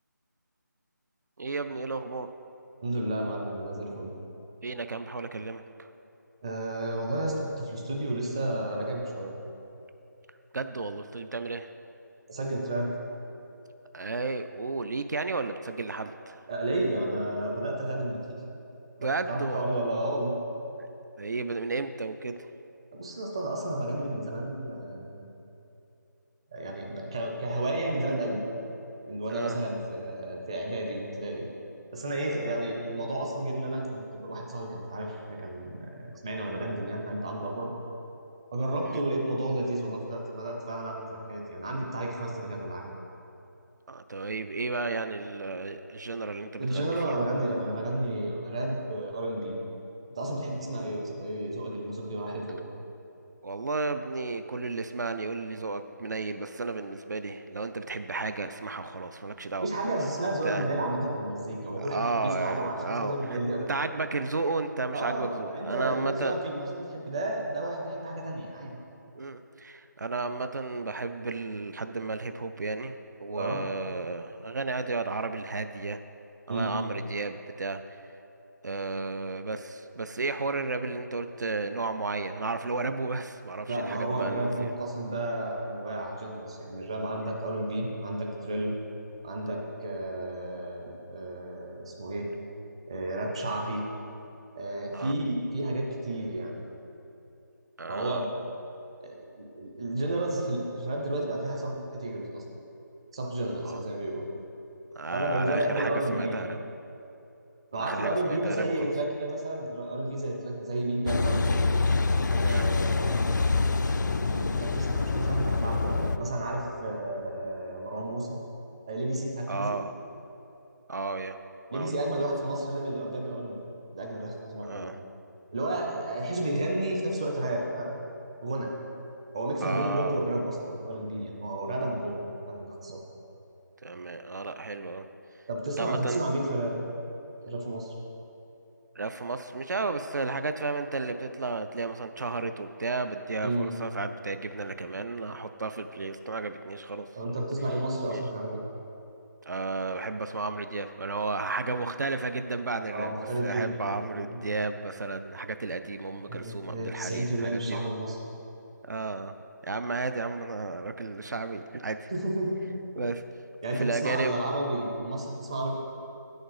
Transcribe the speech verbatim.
ايه يا ابني، ايه الاخبار؟ الحمد لله يا معلم، والله زي الفل. فينك يا عم؟ بحاول اكلمك. أه والله يا اسطى كنت في الاستوديو لسه راجع من شويه. جد والله؟ طيب بتعمل ايه؟ بسجل تراك. اي اوه، ليك يعني ولا بتسجل لحد؟ أه ليه انا بدات اغني من فتره. بدات بجد اتعرف الحوار ده والله. والله اه والله. ايه من من امتى وكده؟ بص يا اسطى انا اصلا بغني من زمان، آه، يعني ب- ك- كهوايه من زمان قوي. من وانا اه. مثلا في في اعدادي وابتدائي. بس انا ايه يعني الموضوع اصلا جه ان انا كنت واحد صاحبي كان عارف كان آه، سمعنا عن باند اللي هي باند اندر. فجربته مم. ولقيت الموضوع لذيذ والله، فبدات فبدات فعلا اعمل تراكات، يعني عندي بتاعي خمس تراكات ولا حاجه. اه طيب، ايه بقى يعني ال- الجنرال اللي انت بتغني الجنرال انا فيها؟ بغني انا بغني راب ار ان بي. انت اصلا بتحب تسمع ايه يا اسطى؟ ايه ذوقك الموسيقي رايح لفين؟ والله يا ابني، كل اللي يسمعني يقول لي ذوقك منيل، بس انا بالنسبه لي لو انت بتحب حاجه اسمعها وخلاص، مالكش دعوه. مفيش حاجه اسمها ذوق انت منير عامه في المزيكا، ولا كل حد اه بيسمع يعني علشان اه ذوق منير زي ما انت انت بتقول. عاجبك الذوق وانت مش عاجبك اه ذوقي، انت انا عامه. ذوقك الموسيقي تحب ده ده واحد بيحب حاجه تانية عادي. مم. انا عامه بحب ال- لحد ما الهيب هوب يعني، اه. واغاني عادي العربي الهاديه، اغاني امم. عمرو دياب بتاع. أه بس بس ايه حوار الراب اللي انت قلت نوع معين؟ انا اعرف اللي هو راب وبس، معرفش ايه لا الحاجات هو بقى اللي الراب فيها. منقسم بقى انواع جنرالز، يعني الراب عندك ار ان بي، عندك دريل، عندك آه آه اسمه ايه، آه راب شعبي. آه اه في في حاجات كتير يعني. اه فهو الجنرالز في ال- في الراب دلوقتي بقى فيها سب كاتيجوريز اصلا، سب جنرالز يعني اه زي ما بيقولوا. فانا آه، انا بالنسبه لي اخر بحب حاجه الار ان سمعتها بي. راب. انا اخر حاجه الار ان بي سمعتها راب زي خالص. تراك ايه مثلا؟ الار ان بي زي تراك زي مين مثلا؟ يعني مثلا مش مش عارف تعرف ولا لا، مثلا عارف آه، مروان موسى، ليجاسي اكيوسي. اه اه يا مروان ليجاسي اجمد واحد موسى. في مصر بيعمل بيعمل ار ان بي، ده اجمد واحد في مصر بيعمل ار ان اه بي. اللي هو تحسه بيغني في نفس الوقت راب، فاهم؟ غنى. هو ميكس ما بين البوب اه والراب اصلا، الار ان بي يعني هو راب اند بوب، فاهم باختصار. تمام. اه لا حلو اه. طب انت بتسمع عامه بتسمع مين في الراب؟ الراب في مصر. راب في مصر مش قوي، بس الحاجات فاهم انت اللي بتطلع تلاقيها مثلا اتشهرت وبتاع، بديها امم. فرصة ساعات بتعجبني انا كمان احطها في البلاي ليست، ما عجبتنيش خلاص. طب انت بتسمع ايه مصري اصلا ماشي. عجبك؟ أه بحب اسمع عمرو دياب، انا هو حاجة مختلفة جدا بقى عن اه الراب، بس مختلف بحب جدا. عمرو دياب مثلا، الحاجات القديمة، ام كلثوم، عبد الحليم، تسعين في المية من الحاجات دي. الشعب المصري. اه يا عم عادي يا عم، انا راجل شعبي عادي. بس يعني في انت بتسمع الاجانب. عربي في مصر، بتسمع عربي؟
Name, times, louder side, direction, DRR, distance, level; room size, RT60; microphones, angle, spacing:
voice 1, 1.4-2.3 4.6-5.9 10.5-11.7 13.9-16.4 19.0-19.6 21.2-22.3 29.3-29.6 38.9-39.0 43.9-47.1 53.4-60.7 61.8-66.4 69.1-76.0 76.5-78.0 78.6-84.7 94.9-95.1 97.8-98.3 103.6-103.8 105.0-106.6 107.8-108.9 112.4-112.7 119.5-119.9 120.9-121.4 121.7-122.3 124.6-125.0 129.6-130.2 133.8-135.1 135.8-136.3 139.0-147.4 148.1-148.2 149.5-157.9 158.8-159.3 159.6-162.1 163.0-163.2 163.7-164.4, right 3 dB, 65° right, 9 dB, 0.4 m, -33 dB
voice 2, 2.8-4.1 6.4-9.3 12.3-12.9 16.5-18.2 19.3-20.3 22.9-25.3 26.5-28.4 29.1-31.5 31.9-37.7 38.5-42.8 46.6-49.6 50.2-52.6 59.6-63.7 64.9-68.8 73.4-73.6 76.5-76.7 83.7-88.8 89.2-92.3 92.9-93.9 94.5-96.7 97.9-98.4 99.0-102.4 103.1-104.2 105.1-106.4 107.7-111.6 112.3-113.3 114.2-118.4 118.9-119.8 121.7-123.6 123.9-124.9 125.5-127.9 128.4-128.7 129.3-132.1 132.4-133.0 135.5-136.7 137.5-137.9 143.4-143.7 147.1-148.6 152.9-154.4 156.3-158.4 162.1-162.7 163.6-165.7, right 1 dB, 15° right, 0 dB, 0.5 m, -32 dB
Car passing by / Idling / Accelerating revving vroom, 111.1-116.2, left 3 dB, 70° left, 0.4 m, -26 dB
8.8 x 6.5 x 4.8 m, 2.8 s
figure-of-eight pair, 170°, 10 cm